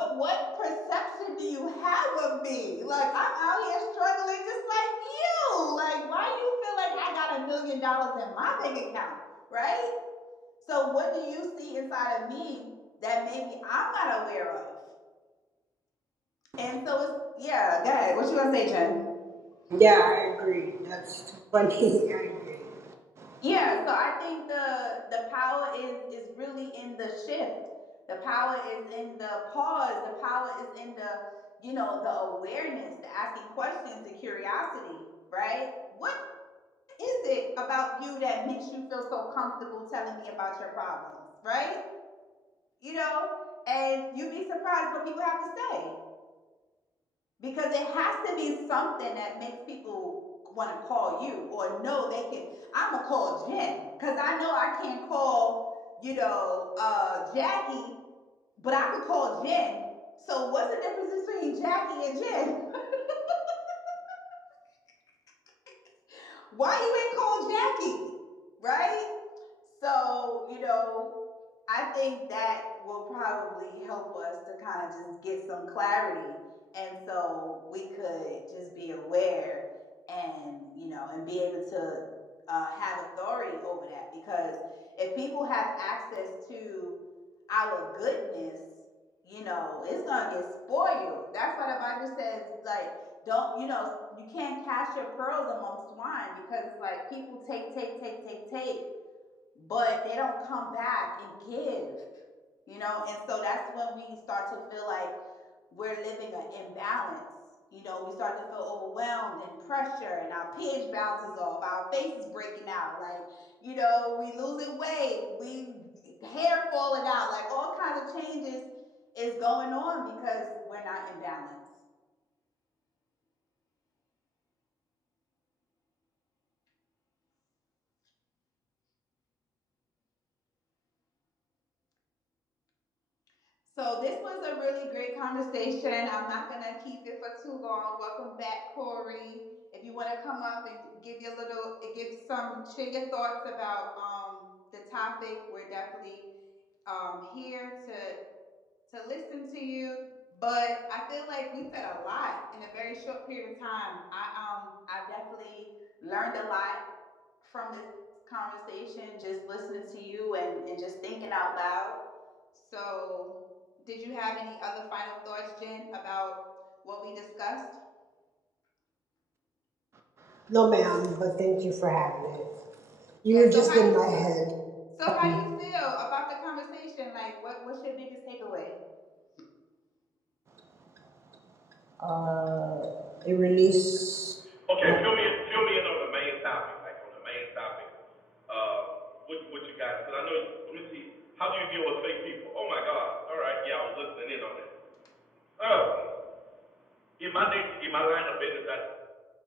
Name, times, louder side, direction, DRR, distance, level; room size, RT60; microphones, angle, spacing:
voice 1, 0.0-9.2 9.5-9.9 10.7-12.7 13.0-14.7 16.6-19.0 23.4-27.5 28.1-31.2 31.6-35.0 35.3-36.2 37.0-41.2 41.4-41.8 42.8-43.3 43.7-45.9 47.4-50.1 50.5-55.5 56.0-57.9 58.6-59.8 60.2-63.6 64.1-64.2 66.1-68.1 68.6-69.1 69.8-71.1 71.7-76.4 76.7-79.6 80.1-82.0 82.5-84.6 85.0-86.9 87.5-88.6 89.2-92.9 93.3-98.8 99.6-101.9 102.7-105.1 105.7-107.2 107.7-118.6 119.1-121.6 133.8-139.4 139.7-144.4 144.7-146.2 146.9-148.1 148.9-150.0 150.3-155.6 156.0-156.8 157.5-157.8 158.3-161.9 162.7-163.3 163.9-166.3 166.8-167.6 173.3-173.9 175.0-178.7, left 3 dB, 55° left, 0 dB, 0.9 m, -32 dB
voice 2, 19.7-23.4 170.2-172.6 173.0-174.5 175.2-175.4 182.0-184.4 184.9-185.0, right 3 dB, 40° right, 4 dB, 0.4 m, -25 dB
voice 3, 184.7-187.8 188.5-188.9 189.3-191.0 191.4-194.7 195.6-196.1 197.2-198.8, equal, 5° right, -4 dB, 1.2 m, -30 dB
6.7 x 5.5 x 2.6 m, 1.3 s
wide cardioid pair, 170°, 7 cm